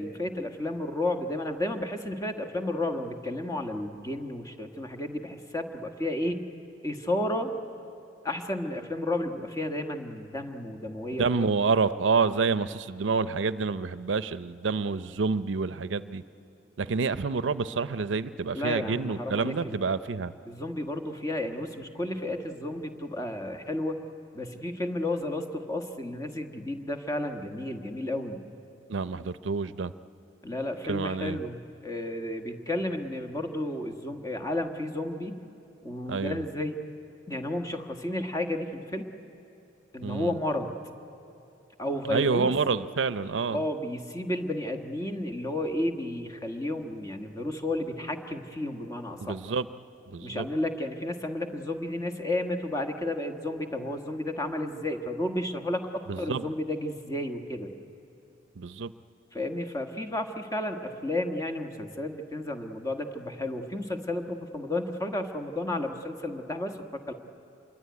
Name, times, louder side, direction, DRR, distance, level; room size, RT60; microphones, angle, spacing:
voice 1, 0.0-6.4 6.8-7.5 8.2-11.5 18.5-19.8 20.4-24.0 24.3-28.4 30.4-35.3 35.8-36.8 37.3-39.1 39.9-40.7 41.8-42.5 43.5-49.4 50.2-57.7 59.3-67.1, left 1 dB, 20° left, 5 dB, 1.4 m, -32 dB
voice 2, 11.2-16.2 16.8-20.3 28.9-29.9 30.9-31.4 36.1-36.4 40.0-40.4 42.1-43.6 49.2-49.7 50.1-50.5 56.1-56.4 58.6-58.9, right 4 dB, 85° right, 14 dB, 0.6 m, -28 dB
26.5 x 23.0 x 9.5 m, 2.7 s
head